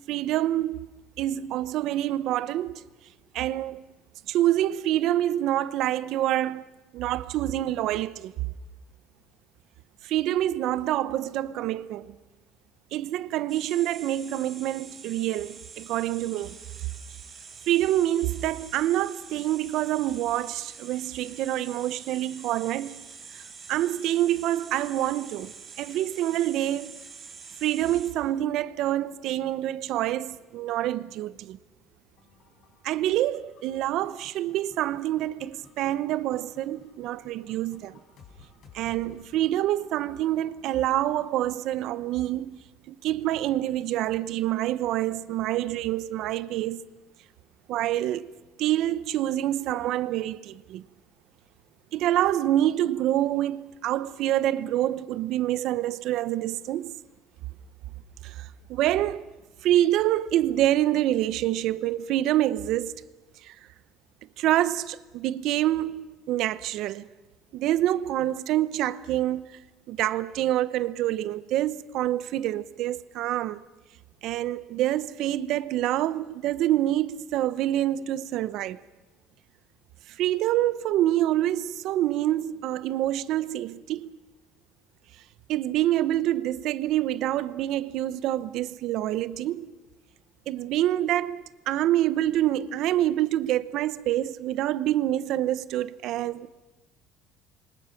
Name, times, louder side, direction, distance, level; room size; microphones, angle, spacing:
voice 1, 0.1-0.9 1.2-2.8 3.3-3.8 4.3-6.7 6.9-8.5 10.0-12.2 12.9-16.6 17.7-23.0 23.3-23.4 23.7-27.0 27.6-31.6 32.8-38.0 38.7-42.6 42.9-46.8 47.7-50.8 51.9-56.9 58.2-59.3 59.6-63.0 63.4-63.6 64.4-67.1 67.5-69.6 69.9-73.6 74.2-78.8 80.1-84.2 85.5-89.7 90.5-96.5, right 13 dB, 55° right, 0.9 m, -26 dB
sound 1, 13.5-28.1, right 5 dB, 35° right, 4.9 m, -46 dB
sound 2, 32.2-41.4, left 4 dB, 45° left, 6.0 m, -57 dB
28.0 x 24.5 x 5.9 m
cardioid pair, 150°, 0 cm